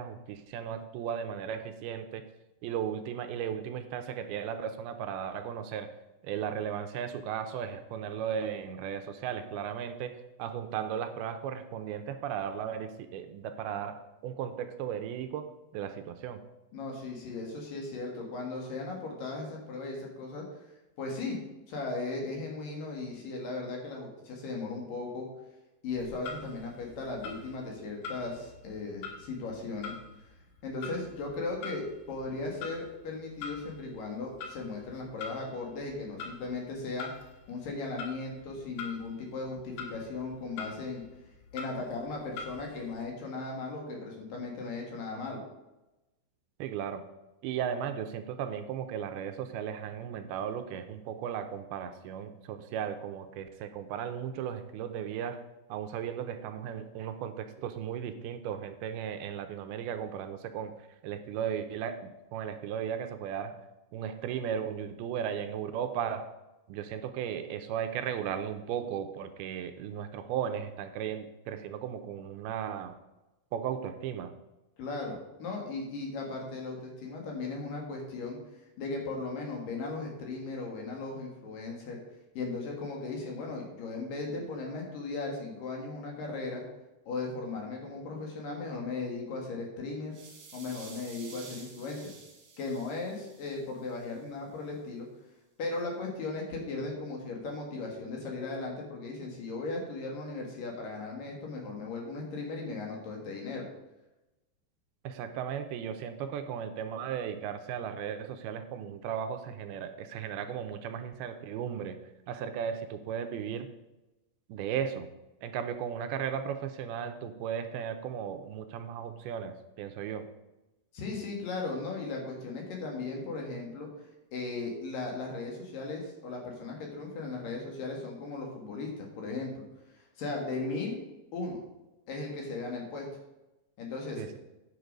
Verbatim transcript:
justicia no actúa de manera eficiente y, lo última, y la última instancia que tiene la persona para dar a conocer eh, la relevancia de su caso es exponerlo de, en redes sociales, claramente adjuntando las pruebas correspondientes para dar, la verici- eh, para dar un contexto verídico de la situación. No, sí, sí, eso sí es cierto. Cuando sean aportadas esas pruebas y esas cosas, pues sí, o sea, es, es genuino y sí, es la verdad que la justicia se demora un poco y eso a veces también afecta a las víctimas de ciertas eh, situaciones. Entonces, yo creo que podría ser permitido siempre y cuando se muestren las pruebas acordes y que no simplemente sea un señalamiento sin ningún tipo de justificación con base en, en atacar a una persona que no ha hecho nada malo o que presuntamente no ha hecho nada malo. Sí, claro. Y además yo siento también como que las redes sociales han aumentado lo que es un poco la comparación social, como que se comparan mucho los estilos de vida, aún sabiendo que estamos en unos contextos muy distintos, gente en, eh, en Latinoamérica comparándose con el estilo de vida, con el estilo de vida que se puede dar un streamer, un youtuber allá en Europa. Yo siento que eso hay que regularlo un poco porque nuestros jóvenes están creyen- creciendo como con una poca autoestima. Claro, ¿no? Y, y aparte de la autoestima también es una cuestión de que por lo menos ven a los streamers o ven a los influencers y entonces como que dicen, bueno, yo en vez de ponerme a estudiar cinco años una carrera o de formarme como un profesional, mejor me dedico a ser streamer o mejor me dedico a ser influencer, que no es eh, por debajear ni nada por el estilo, pero la cuestión es que pierden como cierta motivación de salir adelante porque dicen, si yo voy a estudiar en una universidad para ganarme esto, mejor me vuelvo un streamer y me gano todo este dinero. Exactamente, y yo siento que con el tema de dedicarse a las redes sociales como un trabajo se genera, se genera como mucha más incertidumbre acerca de si tú puedes vivir de eso. En cambio, con una carrera profesional tú puedes tener como muchas más opciones, pienso yo. Sí, sí, claro, ¿no? Y la cuestión es que también, por ejemplo, eh, la- las redes sociales o las personas que triunfan en las redes sociales son como los futbolistas, por ejemplo. O sea, de mil, uno es el que se gana el puesto. Sí, Entonces, sí.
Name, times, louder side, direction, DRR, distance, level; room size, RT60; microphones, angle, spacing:
voice 1, 0.0-2.2 2.6-5.9 6.2-16.4 46.6-47.0 47.4-55.4 55.7-60.7 61.0-63.6 63.9-66.3 66.7-73.0 73.5-74.3 105.0-112.0 112.3-113.7 114.5-115.1 115.4-120.3 134.2-134.3, right 8 dB, 80° right, 8 dB, 2.4 m, -36 dB
voice 2, 16.7-20.4 21.0-21.4 21.7-25.3 25.8-29.9 30.6-37.1 37.5-41.0 41.5-45.4 74.8-78.4 78.8-82.0 82.3-86.6 87.1-90.2 90.5-92.1 92.6-95.1 95.6-103.6 120.9-124.1 124.3-129.7 130.2-131.0 131.3-131.6 132.1-133.0 133.8-134.2, left 3 dB, 60° left, 0 dB, 3.0 m, -37 dB
Clock, 25.9-43.0, left 4 dB, 85° left, 3.3 m, -46 dB
sound 1, 90.1-94.2, right 4 dB, 45° right, 2.0 m, -51 dB
9.5 x 6.6 x 5.1 m, 1.0 s
omnidirectional pair, 4.8 m